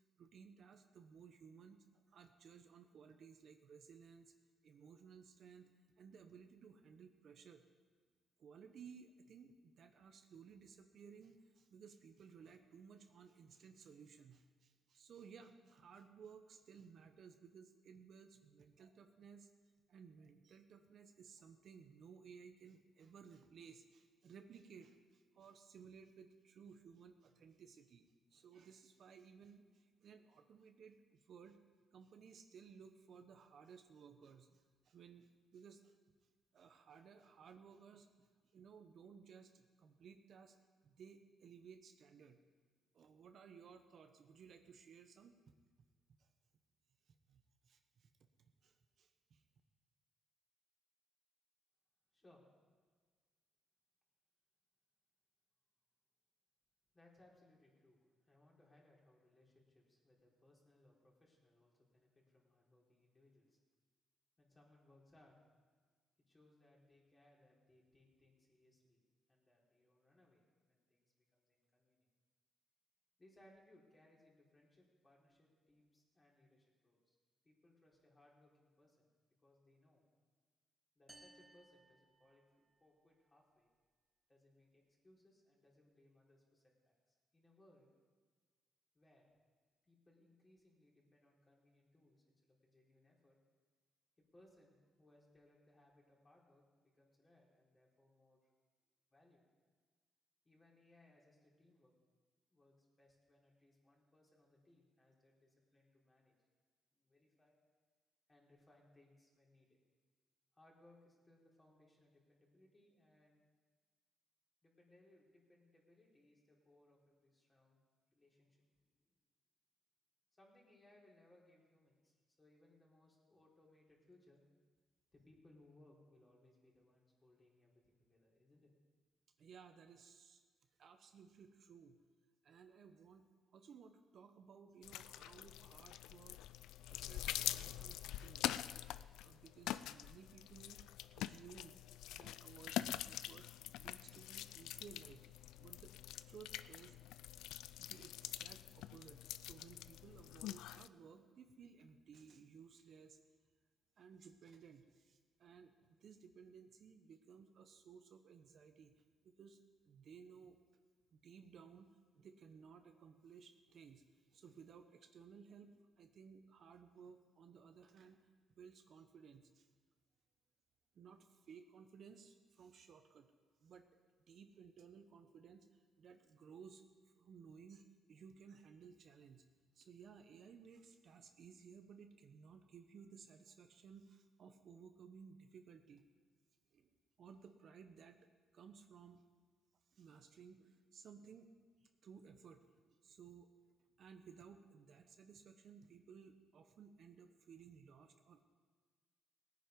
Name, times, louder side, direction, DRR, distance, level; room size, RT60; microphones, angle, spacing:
voice 1, 0.2-4.3 4.6-5.7 6.0-7.6 8.4-19.5 19.9-31.6 31.9-35.9 36.5-40.6 40.8-42.4 42.9-45.5 46.2-46.3 47.1-48.1 48.6-49.4 129.4-130.4 130.8-132.0 132.4-136.4 136.9-138.6 139.2-140.8 141.1-141.8 142.1-143.5 143.8-145.2 145.6-145.9 146.3-147.0 147.8-153.2 154.0-158.9 159.2-159.6 159.9-160.6 161.1-164.0 164.3-168.2 168.6-169.7 170.9-173.3 173.6-173.9 174.3-179.4 179.7-186.0 186.7-186.9 187.2-189.2 189.9-193.5 194.0-198.4, right 6 dB, 60° right, 6 dB, 1.0 m, -59 dB
voice 2, 52.1-52.5 56.9-63.6 64.4-65.4 66.3-69.0 69.3-72.1 73.2-77.2 77.4-79.1 79.4-80.0 80.9-83.7 84.3-87.9 88.9-89.3 89.8-93.4 94.2-96.6 97.0-98.5 99.1-99.4 100.4-101.9 102.5-106.4 106.9-107.6 108.3-109.8 110.5-113.4 114.6-117.8 118.1-118.8 119.1-119.2 120.3-124.4 125.1-128.7, left 1 dB, 25° left, -3 dB, 4.1 m, -69 dB
sound 1, 81.1-82.8, right 2 dB, 15° right, 1.5 m, -64 dB
sound 2, 134.8-150.9, left 13 dB, 90° left, 0.3 m, -45 dB
18.5 x 9.2 x 5.3 m, 1.5 s
cardioid pair, 90°, 0 cm